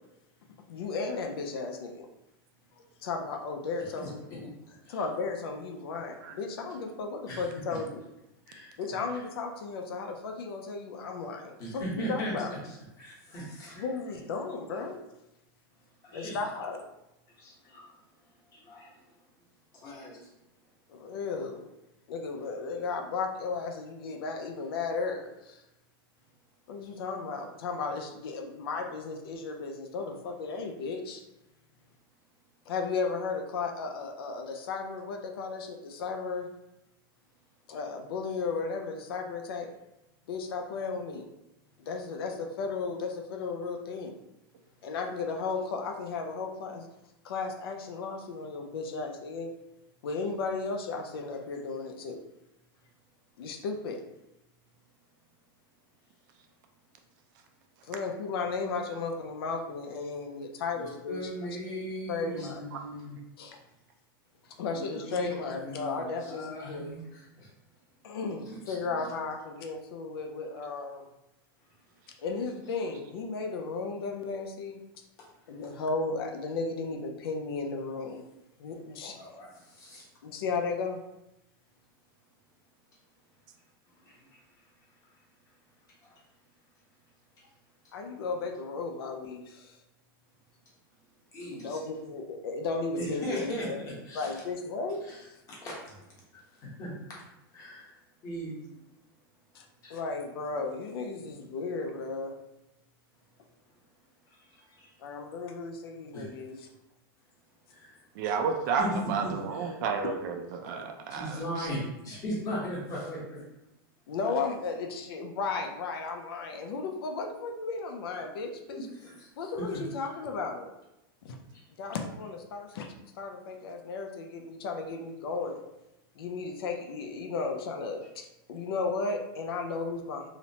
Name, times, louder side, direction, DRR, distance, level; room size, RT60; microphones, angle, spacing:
voice 1, 0.7-2.1 2.8-4.5 4.9-8.0 8.8-11.5 12.1-12.5 13.8-15.0 16.1-16.8 20.9-21.7 22.1-25.6 26.7-31.2 32.7-36.5 37.7-39.7 40.3-41.2 41.8-44.1 44.8-46.9 47.2-49.5 50.0-52.2 53.4-54.0 57.8-61.3 62.1-62.6 63.4-63.6 64.4-67.0 68.0-71.1 72.2-74.8 75.5-78.3 78.6-79.2 80.2-81.0 87.9-89.8 91.5-93.8 94.1-95.4 99.5-102.4 105.0-106.6 110.6-110.7 114.1-118.8 119.4-120.7 121.2-121.4 121.8-122.9 123.2-125.6 126.2-130.3, left 4 dB, 80° left, 3 dB, 0.4 m, -35 dB
voice 2, 11.6-12.3 12.6-13.9 16.0-16.4 17.4-17.9 18.5-19.0 19.7-20.3 60.7-63.2 64.7-67.5 68.4-69.1 72.6-72.8 75.2-75.3 79.2-80.0 84.0-84.4 86.0-86.2 91.3-91.8 93.0-94.4 95.0-96.0 96.3-96.9 97.5-97.9 98.2-98.8 99.8-99.9 104.3-104.9 106.1-106.3 107.7-108.0 108.8-109.8 111.1-113.4 118.7-119.3 119.6-119.7 120.0-120.1 121.5-121.6, equal, 30° left, -6 dB, 1.0 m, -39 dB
voice 3, 108.2-111.7, right 5 dB, 55° right, 5 dB, 0.4 m, -31 dB
2.9 x 2.1 x 2.7 m, 0.92 s
supercardioid pair, 150°, 12 cm